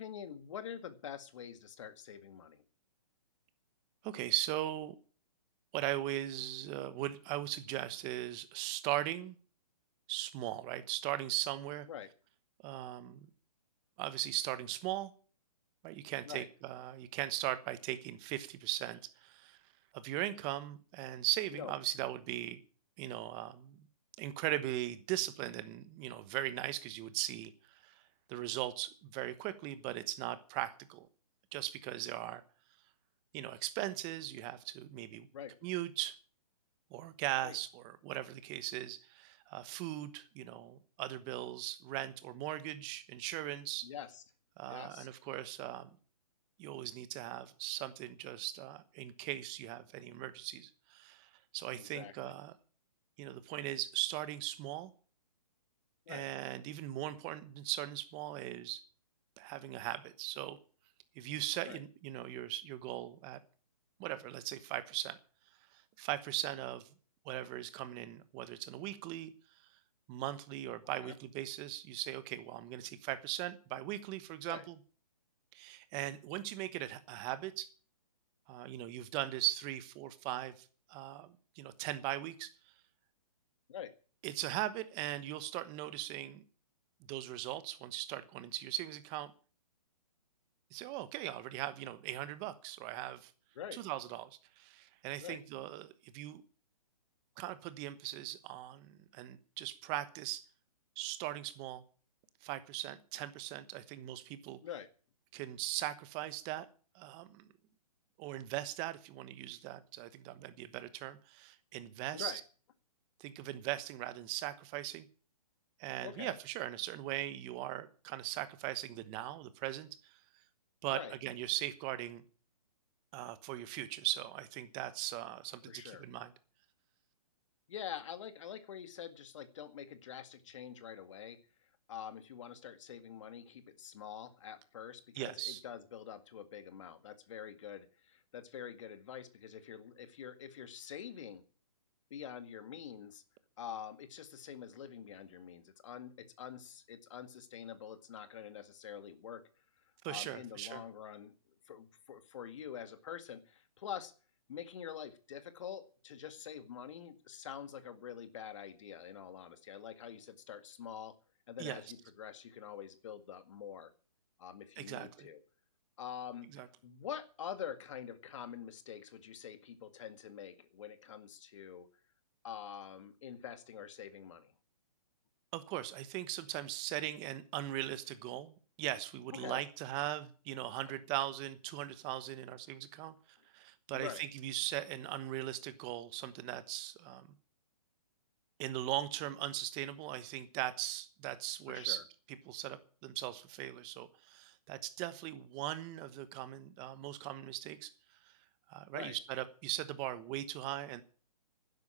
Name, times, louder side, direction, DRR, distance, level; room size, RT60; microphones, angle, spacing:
voice 1, 0.0-2.6 11.9-12.1 16.2-16.5 21.5-21.7 35.3-35.6 37.4-37.6 43.8-44.2 44.6-45.1 51.8-52.3 56.1-56.3 61.7-61.8 71.0-71.1 74.5-74.6 83.7-83.9 93.6-93.8 95.2-95.4 104.6-104.9 112.1-112.4 116.0-116.3 120.8-121.2 125.6-126.1 127.7-131.4 131.9-141.4 142.1-143.2 143.6-149.4 150.1-151.3 151.7-154.1 154.5-161.2 161.5-163.9 164.4-165.4 166.0-166.5 166.8-171.9 172.4-174.5 179.3-179.6 183.9-184.2 191.7-192.0 198.9-199.2, left 9 dB, 50° left, 11 dB, 1.9 m, -46 dB
voice 2, 4.0-5.0 5.7-9.4 10.1-11.9 12.6-13.3 14.0-15.1 15.8-19.6 19.9-22.6 23.0-23.8 24.2-28.0 28.3-31.1 31.5-32.4 33.3-35.3 35.6-36.2 36.9-43.9 44.6-45.9 46.6-52.5 53.2-54.9 56.1-58.8 59.4-60.6 61.1-63.4 64.0-65.2 65.7-66.9 67.2-69.3 70.1-74.8 75.5-77.7 78.5-82.5 84.2-86.4 87.1-89.3 90.7-93.3 93.7-96.4 97.4-100.4 101.0-101.8 102.4-104.6 105.3-106.7 106.9-107.5 108.2-112.4 113.2-115.1 115.8-120.2 120.8-122.2 123.1-126.3 135.1-135.6 150.0-150.8 161.6-161.8 164.8-165.3 166.5-166.7 175.5-178.5 178.8-187.3 188.6-192.0 192.4-197.9 198.2-198.3 198.7-201.0, right 15 dB, 25° right, 14 dB, 1.1 m, -39 dB
12.0 x 10.5 x 8.8 m, 0.41 s
hypercardioid pair, 140°, 20 cm